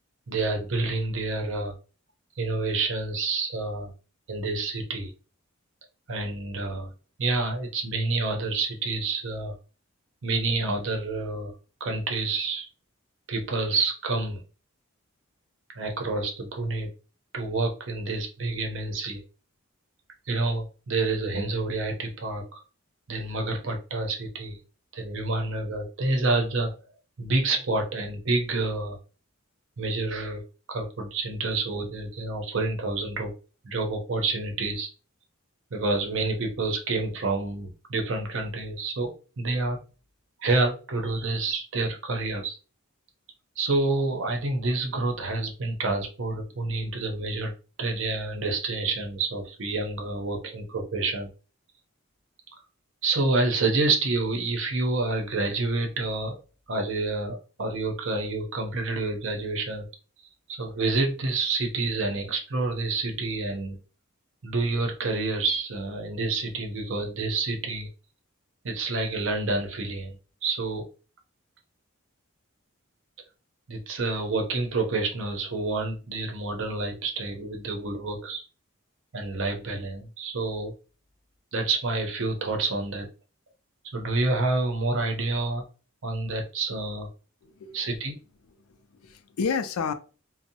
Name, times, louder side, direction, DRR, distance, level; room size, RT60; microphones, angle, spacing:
voice 1, 0.3-1.7 2.4-3.9 4.3-5.1 6.1-6.9 7.2-9.5 10.2-11.5 11.8-12.7 13.3-14.4 15.7-16.9 17.3-19.2 20.3-22.6 23.1-24.6 24.9-26.7 27.2-29.0 29.8-30.4 30.7-33.3 33.6-34.9 35.7-39.8 40.4-42.6 43.6-47.5 47.8-51.3 53.0-56.4 56.7-59.9 60.5-63.8 64.4-67.9 68.6-70.2 70.4-70.8 73.7-78.4 79.1-80.7 81.5-83.1 83.9-85.7 86.0-87.1 87.7-88.1, right 3 dB, 60° right, 3 dB, 0.6 m, -28 dB
voice 2, 87.4-87.8 88.7-89.9, left 5 dB, 85° left, 10 dB, 0.4 m, -30 dB
2.6 x 2.0 x 2.7 m, 0.35 s
head